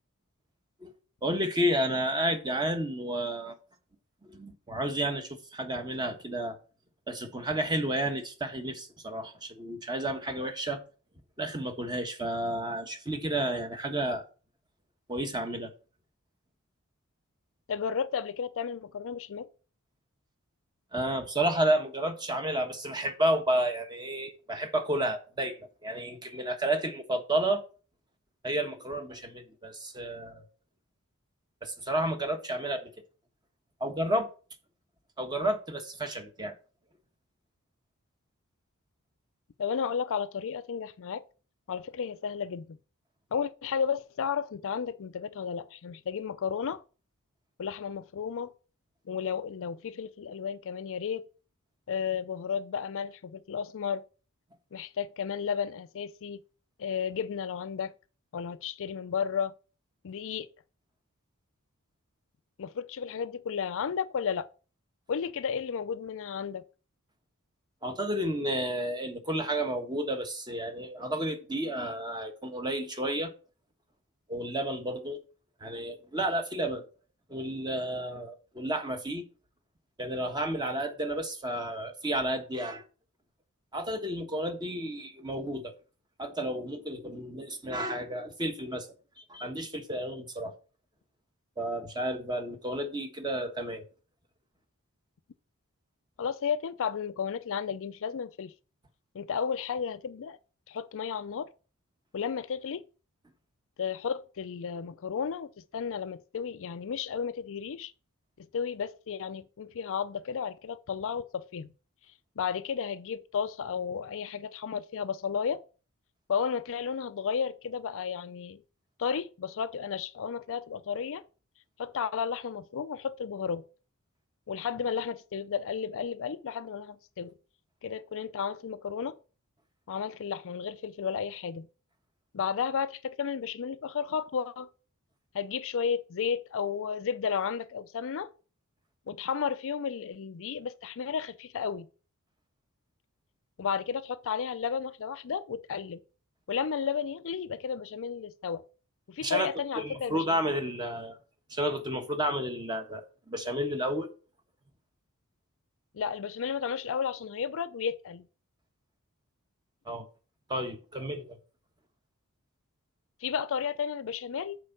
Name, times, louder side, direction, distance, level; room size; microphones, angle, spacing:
voice 1, 1.2-3.5 4.2-6.6 7.1-10.8 11.4-14.2 15.1-15.7 20.9-27.6 28.4-30.5 31.6-32.9 33.8-34.3 35.2-36.5 67.8-73.3 74.3-75.2 75.6-76.8 77.3-79.2 80.0-82.8 83.7-85.7 86.2-88.9 89.3-90.5 91.6-93.8 149.2-149.5 149.8-151.2 151.5-153.0 153.3-154.1 159.9-160.0 160.5-161.4, right 1 dB, 20° right, 1.2 m, -31 dB
voice 2, 17.7-19.5 39.6-41.2 41.7-42.8 43.3-46.8 47.6-48.5 49.1-51.2 51.9-54.0 54.7-56.4 56.8-57.9 58.3-59.5 60.0-60.5 62.6-64.5 65.1-66.6 96.2-98.5 99.1-100.4 100.7-101.5 102.1-102.8 103.8-107.9 108.4-111.7 112.4-115.6 116.3-118.6 119.0-121.2 121.8-123.6 124.5-127.3 127.8-129.2 129.9-131.7 132.3-134.7 135.3-138.3 139.1-141.9 143.6-146.0 146.5-148.6 149.1-150.2 155.9-158.3 163.2-164.6, left 7 dB, 60° left, 0.4 m, -33 dB
6.4 x 4.5 x 6.6 m
head